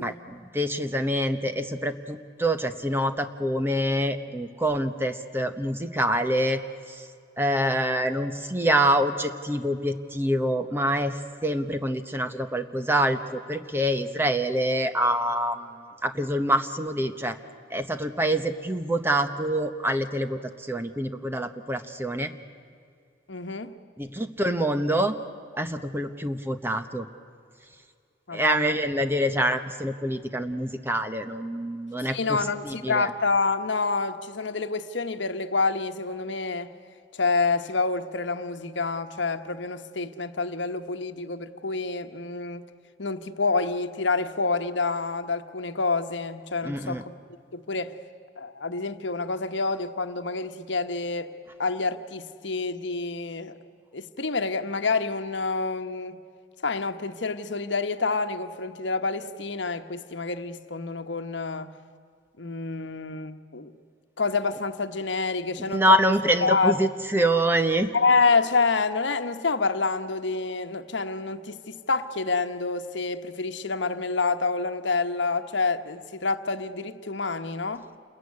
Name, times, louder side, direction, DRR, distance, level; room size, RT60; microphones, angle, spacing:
voice 1, 0.0-6.6 6.9-7.1 7.4-15.7 16.0-17.4 17.7-22.3 24.0-25.1 25.6-27.1 28.3-33.1 46.6-47.0 65.7-67.9, right 1 dB, 10° right, 8 dB, 1.0 m, -26 dB
voice 2, 23.3-23.7 28.3-28.7 32.0-36.7 37.1-42.6 43.0-47.0 47.5-47.9 48.4-51.3 51.6-53.5 53.9-56.2 56.6-61.7 62.4-63.7 64.2-66.0 66.4-66.9 67.9-77.8, left 4 dB, 75° left, 8 dB, 1.2 m, -27 dB
28.5 x 21.5 x 9.6 m, 2.3 s
head